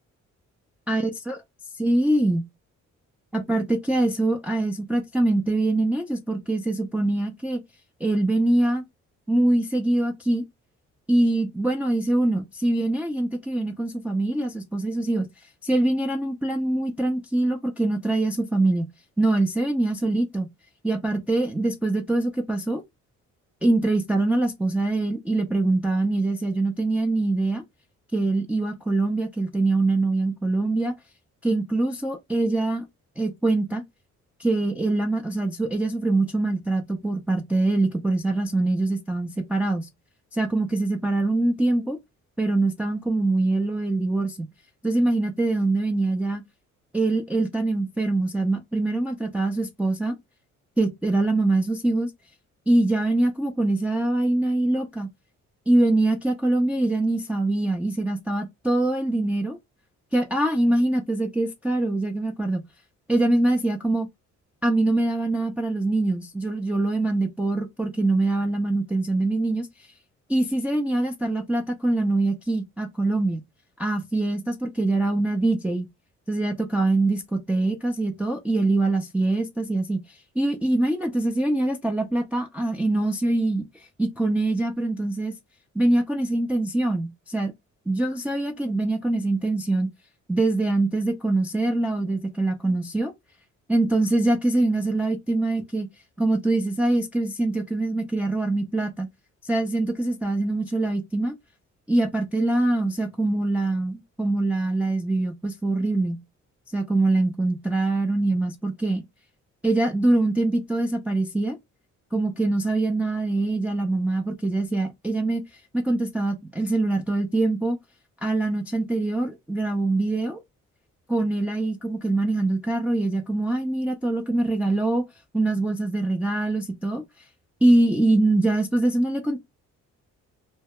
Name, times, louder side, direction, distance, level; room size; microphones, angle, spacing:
voice 1, 0.9-1.4 1.8-2.4 3.3-7.6 8.0-8.8 9.3-10.4 11.1-15.3 15.6-18.9 19.2-20.5 20.8-22.8 23.6-27.6 28.1-30.9 31.4-32.8 33.2-33.8 34.4-39.9 40.3-42.0 42.4-44.5 44.8-46.4 46.9-50.2 50.8-52.1 52.7-55.1 55.7-59.6 60.1-62.6 63.1-64.1 64.6-69.7 70.3-73.4 73.8-75.9 76.3-83.6 84.0-85.3 85.8-87.5 87.9-89.9 90.3-93.1 93.7-95.9 96.2-99.1 99.4-101.3 101.9-106.2 106.7-109.0 109.6-111.6 112.1-115.4 115.7-117.8 118.2-120.4 121.1-125.0 125.3-127.0 127.6-129.4, right 2 dB, 5° right, 0.3 m, -23 dB
2.2 x 2.1 x 2.9 m
cardioid pair, 90°, 30 cm